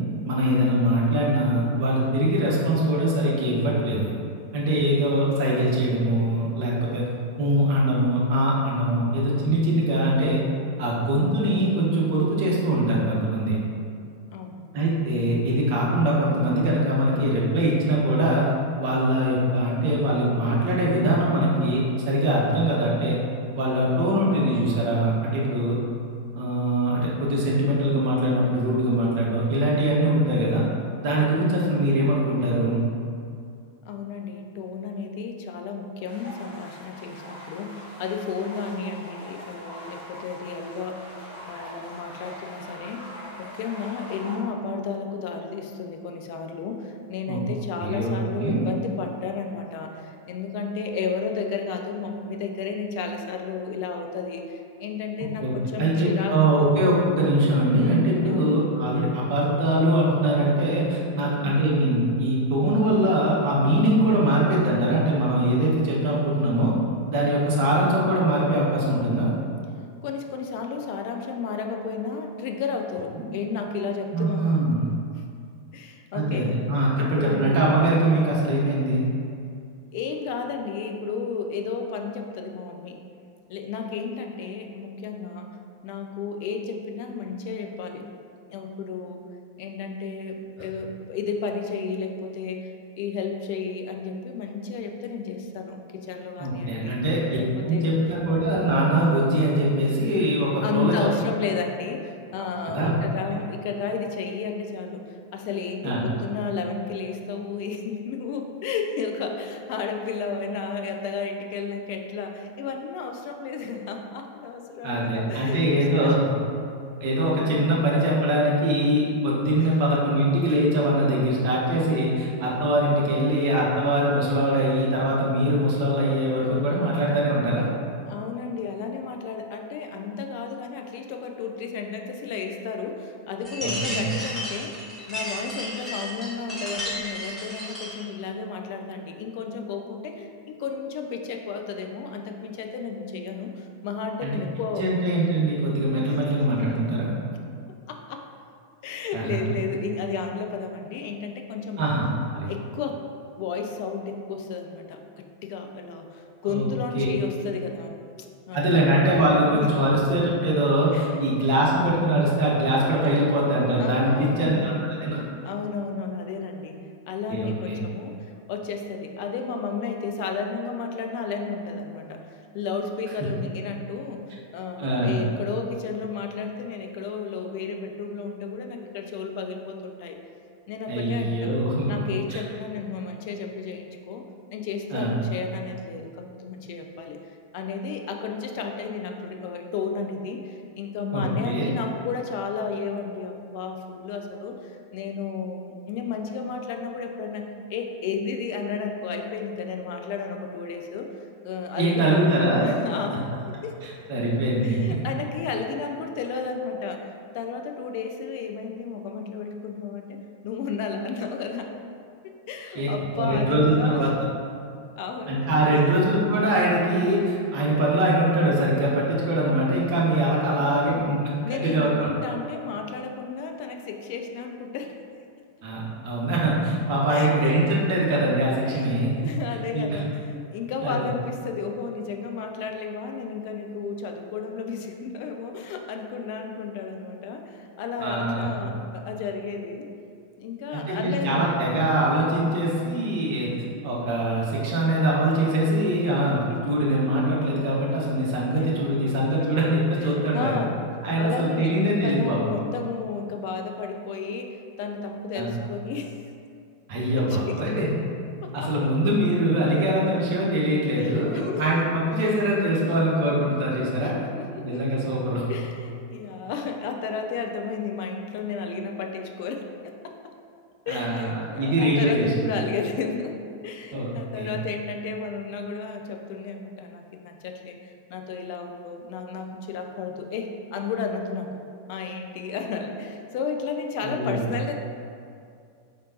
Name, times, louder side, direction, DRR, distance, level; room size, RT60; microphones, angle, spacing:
voice 1, 0.2-4.1 4.5-7.1 7.4-10.4 10.8-13.6 14.7-18.5 18.8-23.2 23.5-25.8 26.3-30.7 31.0-32.8 47.3-47.4 47.8-48.6 55.4-66.7 67.1-69.3 74.1-74.8 76.1-79.1 96.4-97.4 97.6-101.1 102.7-103.0 105.8-106.0 114.8-116.2 117.0-127.7 133.6-134.1 144.2-144.3 144.8-147.1 149.1-149.4 151.8-152.5 156.5-156.7 156.9-157.1 158.5-165.2 167.3-167.8 174.8-175.2 180.9-181.9 182.3-182.4 184.9-185.2 191.1-191.7 201.8-202.7 204.1-205.0 212.7-212.9 213.2-214.1 215.3-221.2 221.5-222.1 225.6-229.2 229.7-230.0 230.8-231.1 238.0-238.5 240.7-243.5 243.8-246.4 246.7-250.6 251.0-252.4 255.3-255.5 256.9-257.9 258.5-264.2 264.6-265.4 270.9-272.5 273.9-274.1 274.4-274.5 284.0-284.5, right 1 dB, 45° right, -4 dB, 0.9 m, -22 dB
voice 2, 14.3-14.8 33.8-41.0 41.5-56.7 58.2-58.6 61.2-61.5 70.0-74.8 75.2-75.3 75.7-76.7 77.0-77.7 79.9-83.0 83.5-85.6 85.8-88.1 88.5-89.2 89.6-97.0 97.4-98.0 100.6-116.2 119.5-119.8 124.3-124.4 128.1-144.9 146.0-146.1 147.9-148.3 148.8-151.8 152.5-157.9 158.5-158.8 159.5-159.7 160.9-161.1 163.8-164.7 165.4-166.8 167.1-180.2 180.7-181.5 181.9-184.2 184.5-187.2 187.5-201.1 201.4-203.2 203.6-203.9 204.6-211.8 212.2-214.1 215.0-215.4 215.7-216.1 220.6-221.1 221.4-224.9 227.1-227.5 228.7-239.9 240.4-241.6 246.5-246.6 248.4-248.7 249.1-249.2 249.4-249.6 250.0-250.8 251.2-256.2 257.1-257.6 258.4-258.9 260.9-261.8 262.8-263.1 264.0-264.8 265.5-270.3 270.9-281.6 281.9-284.7, left 5 dB, 50° left, 4 dB, 0.3 m, -33 dB
sound 1, 36.0-44.4, equal, 65° left, 1.3 m, -42 dB
sound 2, 133.4-138.0, left 1 dB, 10° left, 1.1 m, -33 dB
3.6 x 3.6 x 2.7 m, 2.4 s
figure-of-eight pair, 90°, 0 cm